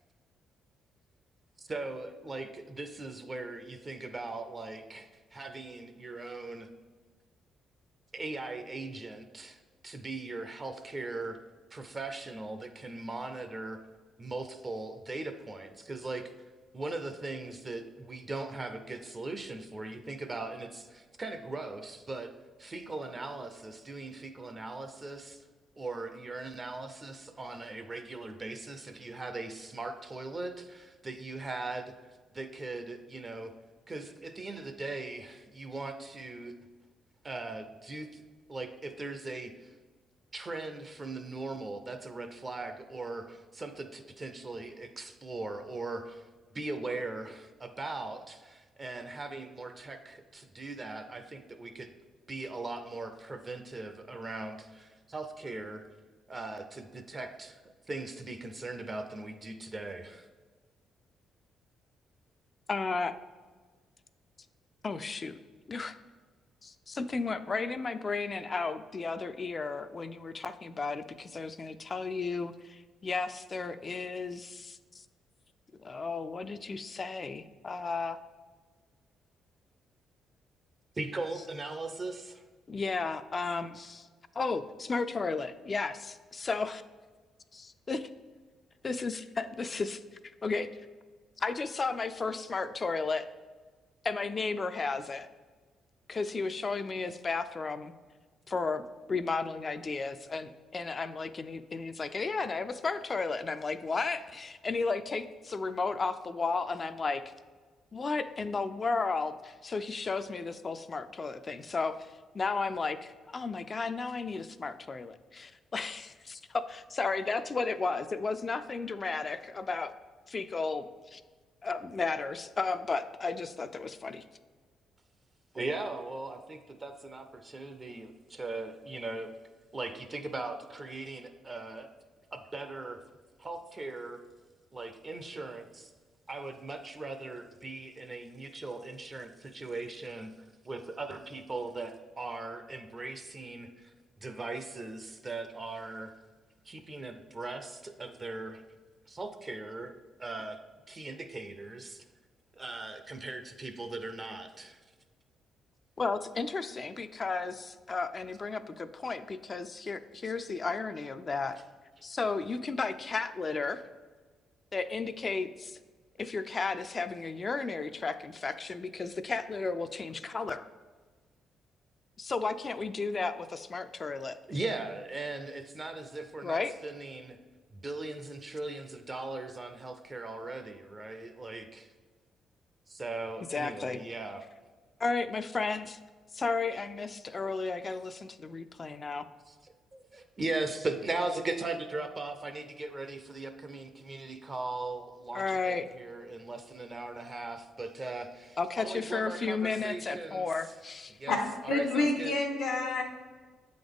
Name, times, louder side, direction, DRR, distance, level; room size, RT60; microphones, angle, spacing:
voice 1, 1.6-6.7 8.1-11.4 11.7-13.8 14.2-16.3 16.7-22.3 22.6-25.4 25.8-31.9 32.3-33.5 33.9-36.5 37.2-38.2 38.5-39.7 40.3-46.2 46.5-51.9 52.3-55.9 56.3-60.3 81.0-82.4 125.5-129.4 129.7-131.9 132.3-133.0 133.4-134.2 134.7-135.9 136.3-140.3 140.6-143.9 144.2-146.1 146.6-148.6 149.1-149.9 150.2-150.6 150.9-152.0 152.5-154.8 174.5-177.4 177.7-181.9 182.9-184.4 187.4-187.5 189.5-189.6 189.9-200.4 201.1-201.4 201.6-202.3, right 2 dB, 30° right, 8 dB, 0.5 m, -39 dB
voice 2, 62.7-63.2 64.8-65.4 65.7-66.0 66.6-75.0 75.8-78.2 82.7-84.1 84.3-86.8 87.5-88.1 88.8-90.0 90.4-90.7 91.4-93.3 94.0-95.3 96.1-97.9 98.5-107.2 107.9-119.9 120.3-121.2 121.6-124.2 156.0-161.6 162.0-163.8 164.7-165.8 166.2-170.7 172.2-174.4 176.4-176.7 183.5-184.0 185.0-186.0 186.3-189.3 195.3-195.9 198.6-201.2, left 4 dB, 35° left, 11 dB, 0.3 m, -34 dB
voice 3, 201.7-203.0, left 2 dB, 90° left, 0 dB, 0.8 m, -28 dB
7.6 x 3.9 x 3.5 m, 1.4 s
cardioid pair, 90°, 0 cm